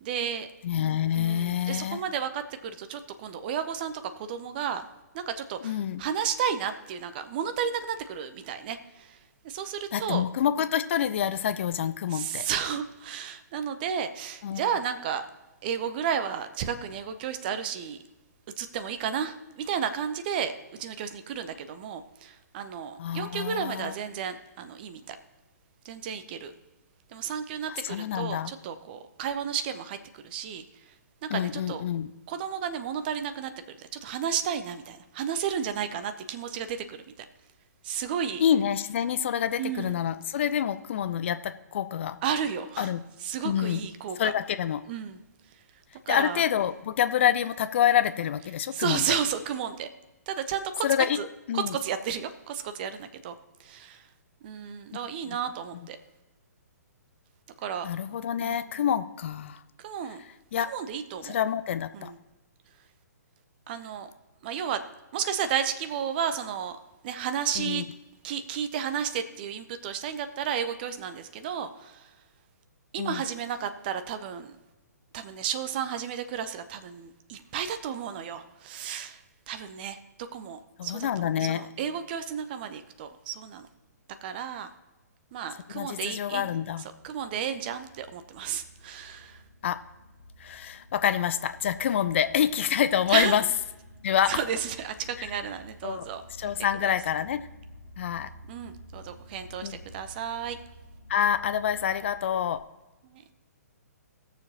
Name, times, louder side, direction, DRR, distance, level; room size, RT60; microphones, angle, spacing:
voice 1, 0.0-0.5 1.1-4.9 5.1-9.2 9.4-10.2 12.1-15.2 15.6-18.0 18.6-20.5 20.8-25.2 25.8-26.5 27.1-30.6 31.2-31.8 32.3-37.0 37.8-38.4 39.6-40.0 42.2-42.9 43.2-44.3 44.9-45.2 46.1-46.4 48.7-49.9 50.3-50.9 51.2-51.3 51.5-53.3 53.6-54.1 54.4-56.0 57.6-57.9 58.4-58.6 59.8-60.3 60.7-61.4 61.9-62.2 63.7-64.1 64.4-64.8 65.1-66.8 67.0-67.8 68.2-72.1 72.9-74.6 75.1-80.0 80.3-83.7 84.2-84.7 85.3-86.5 87.0-89.4 93.1-93.4 94.3-96.2 96.8-97.0 98.5-100.6 103.1-103.2, right 8 dB, 35° right, 9 dB, 0.6 m, -32 dB
voice 2, 0.6-2.0 5.6-6.1 9.9-12.5 14.4-14.6 23.0-23.9 27.7-28.5 31.3-32.1 38.4-42.2 42.8-43.0 43.4-43.9 44.2-44.8 46.1-49.2 50.8-51.2 51.5-51.8 55.3-55.4 57.8-59.6 60.5-60.7 61.2-62.1 67.6-67.8 73.0-73.2 80.8-81.6 85.7-86.8 89.6-89.8 90.4-93.4 94.0-94.3 95.2-95.3 95.8-96.0 96.4-97.4 98.0-98.3 99.6-99.8 101.1-102.6, left 9 dB, 45° left, 12 dB, 0.5 m, -27 dB
sound 1, 85.1-102.7, equal, 65° left, 2.4 m, -51 dB
18.5 x 7.0 x 2.9 m, 1.1 s
figure-of-eight pair, 125°, 9 cm